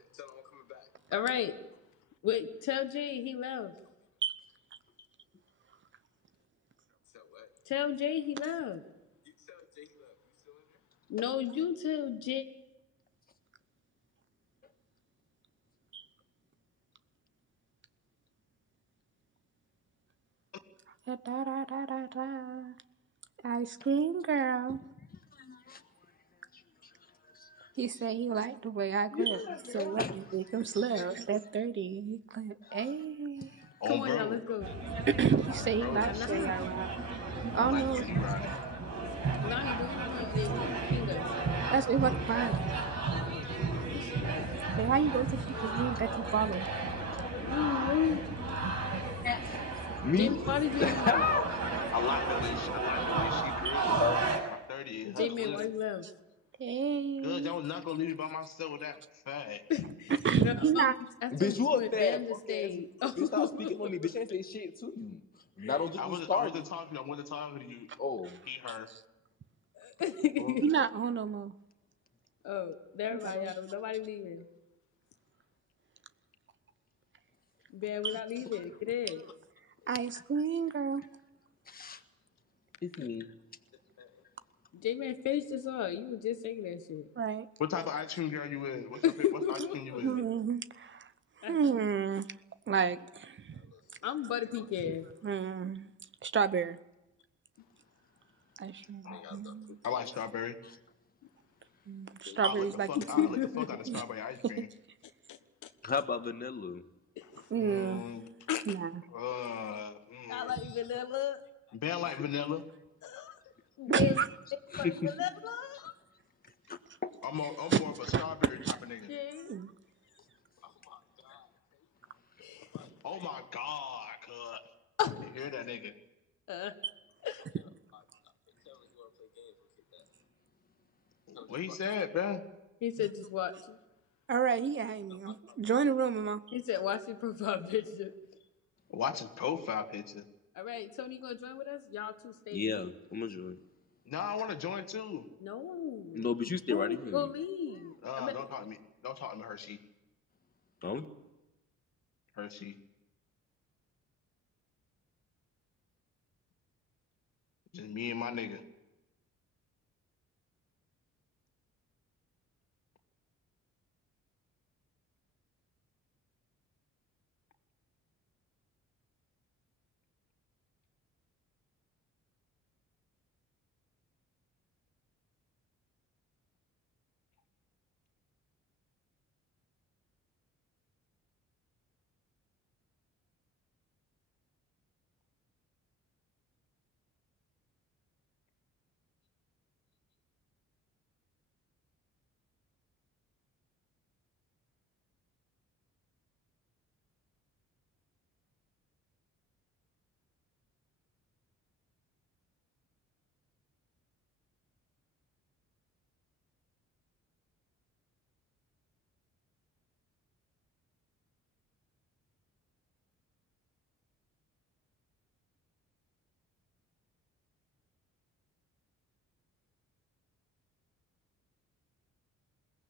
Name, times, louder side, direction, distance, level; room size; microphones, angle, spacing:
voice 1, 0.0-1.6 2.2-3.7 7.1-8.8 9.5-10.1 10.5-10.6 11.1-12.4 33.8-34.9 36.1-36.6 39.4-41.3 43.3-43.5 43.9-44.5 47.4-48.2 50.1-51.2 55.0-56.1 59.7-60.1 60.4-60.9 61.2-64.1 65.6-65.8 69.7-70.6 72.4-74.5 77.7-79.2 83.0-83.1 84.0-84.1 84.7-87.1 89.0-90.2 91.4-91.6 93.7-95.1 99.1-99.5 102.3-102.4 102.9-103.7 105.3-105.7 107.2-107.5 108.5-108.6 110.3-111.4 113.0-113.4 113.8-114.2 114.8-115.9 119.1-119.5 120.6-121.5 122.4-122.9 125.0-125.2 126.5-126.7 127.2-127.4 128.7-129.1 129.4-129.5 129.9-130.0 131.3-131.7 132.8-133.8 136.5-138.1 140.5-142.8 145.4-146.2 146.7-148.3, left 10 dB, 80° left, 1.4 m, -35 dB
voice 2, 21.1-22.8 23.4-24.8 27.8-29.4 29.7-33.5 35.1-36.9 37.5-38.1 41.7-42.6 44.8-46.6 53.6-53.8 55.2-55.3 56.6-57.5 60.2-60.9 70.6-71.5 73.2-73.5 78.0-78.2 79.9-81.0 87.2-87.5 90.0-91.1 91.5-92.3 92.7-93.5 95.2-95.9 96.2-96.8 98.6-99.8 101.9-102.9 103.2-103.3 103.9-104.0 104.4-104.5 107.5-108.0 108.7-109.0 113.9-114.3 117.7-118.2 118.6-118.8 119.5-119.7 134.3-136.4, right 7 dB, 40° right, 0.8 m, -31 dB
voice 3, 25.3-25.8 26.8-26.9 27.3-27.7 29.1-30.2 30.9-31.2 32.6-32.9 33.6-33.7 37.6-37.8 38.1-38.6 39.2-39.3 43.4-43.5 45.5-46.3 47.1-47.7 49.2-50.4 50.8-51.5 51.7-51.9 52.8-53.0 53.9-54.4 61.3-62.8 63.2-65.2 65.6-66.6 68.0-68.4 70.4-70.5 81.7-82.0 82.8-83.3 105.8-106.8 113.9-114.0 114.7-115.1 116.7-117.1 142.5-143.6 146.1-147.3 150.8-151.1, left 5 dB, 30° left, 1.6 m, -34 dB
voice 4, 33.8-34.4 35.6-36.3 37.6-38.5 51.9-54.0 54.7-55.7 57.2-59.0 59.3-59.7 66.0-67.9 68.5-68.9 87.6-89.0 89.5-90.2 99.0-99.3 99.8-100.6 102.4-104.7 107.6-108.3 109.1-110.6 111.8-112.6 117.2-117.9 118.2-119.1 123.0-124.6 125.4-125.9 131.3-132.4 138.9-140.3 144.1-145.2 148.0-148.8 149.0-149.8 152.4-152.7 157.7-158.6, left 8 dB, 60° left, 1.8 m, -37 dB
sound 1, 34.6-54.4, right 3 dB, 65° right, 6.9 m, -34 dB
21.5 x 17.0 x 8.6 m
cardioid pair, 90°, 30 cm